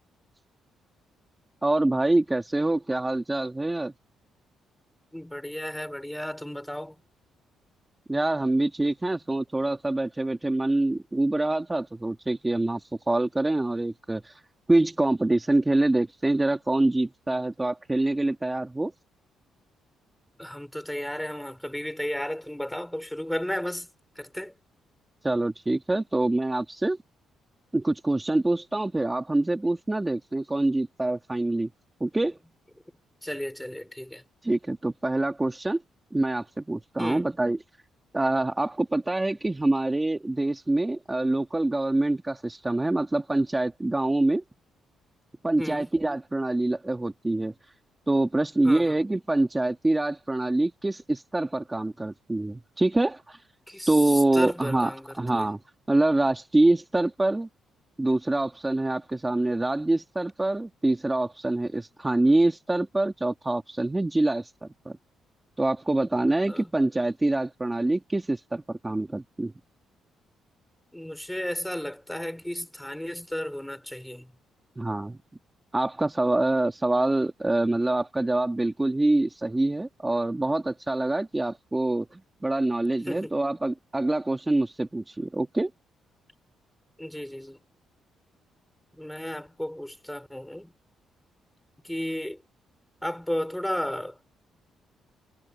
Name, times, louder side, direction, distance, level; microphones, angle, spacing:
voice 1, 1.6-3.9 8.1-14.4 14.7-18.9 25.2-27.0 27.7-31.7 32.0-32.3 34.4-35.8 36.1-37.6 38.1-44.4 45.4-47.5 48.1-53.4 53.9-55.6 55.9-57.5 58.0-64.5 64.9-65.0 65.6-69.5 74.8-75.2 75.7-85.7, right 2 dB, 15° right, 2.3 m, -25 dB
voice 2, 5.1-6.9 20.4-23.9 24.2-24.5 33.2-34.2 37.0-37.3 45.6-45.9 48.6-49.0 53.7-55.1 55.3-55.4 66.5-66.7 70.9-74.3 83.1-83.3 87.0-87.6 88.9-90.7 91.8-92.4 93.0-94.2, left 1 dB, 5° left, 5.6 m, -33 dB
cardioid pair, 90°, 0 cm